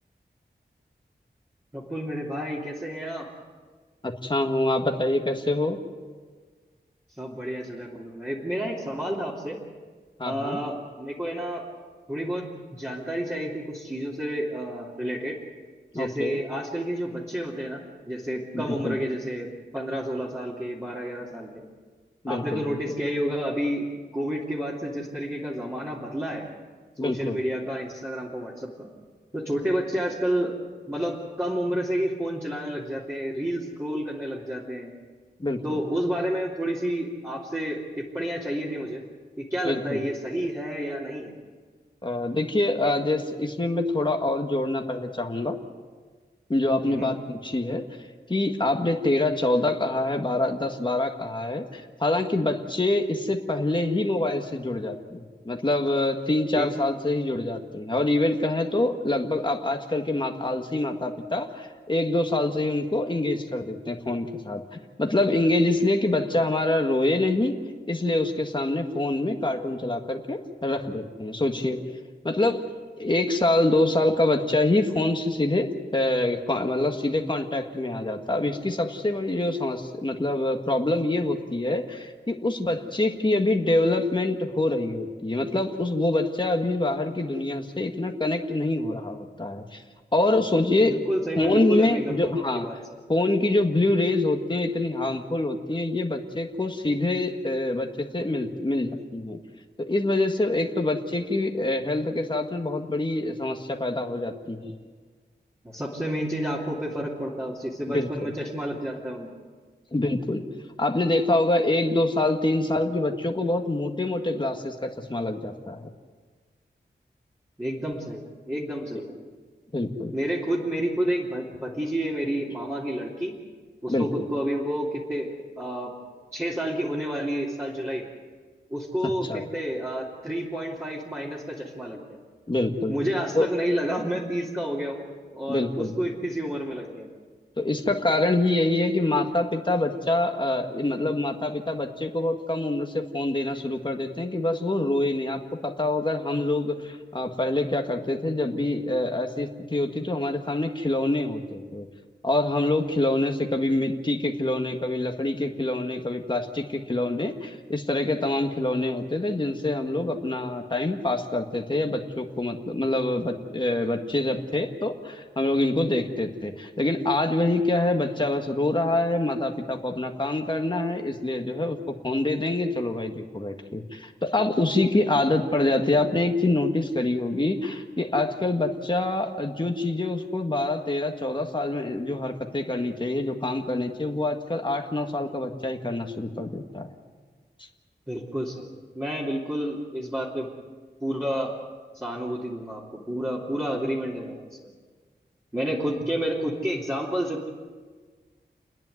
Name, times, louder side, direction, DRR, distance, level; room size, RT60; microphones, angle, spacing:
voice 1, 1.7-3.3 7.2-9.6 10.2-11.6 12.1-12.4 12.7-15.4 15.9-21.6 22.3-23.8 24.1-26.5 27.0-28.9 29.3-30.6 30.9-34.9 35.6-39.0 39.4-41.4 46.8-47.1 56.5-56.7 90.9-92.7 105.6-109.3 117.6-119.2 120.1-123.3 123.8-125.9 126.3-128.1 128.7-132.0 132.9-135.0 135.3-137.1 188.1-190.5 191.0-191.5 191.9-194.7 195.5-197.5, equal, 15° right, -6 dB, 3.1 m, -30 dB
voice 2, 4.0-5.8 10.2-10.6 15.9-16.4 18.5-19.0 22.2-22.8 27.0-27.4 35.4-35.8 39.6-40.0 42.0-45.6 46.5-47.8 48.3-67.6 67.9-71.8 72.2-72.6 73.0-89.8 90.1-91.0 91.4-92.7 93.1-99.4 99.9-104.7 107.9-108.3 109.9-110.4 110.8-115.9 119.7-120.1 123.9-124.1 129.2-129.4 132.5-133.0 133.3-133.5 135.5-135.9 137.6-151.9 152.2-186.9, left 2 dB, 25° left, 4 dB, 1.8 m, -25 dB
30.0 x 10.5 x 9.5 m, 1.5 s
wide cardioid pair, 85°, 18 cm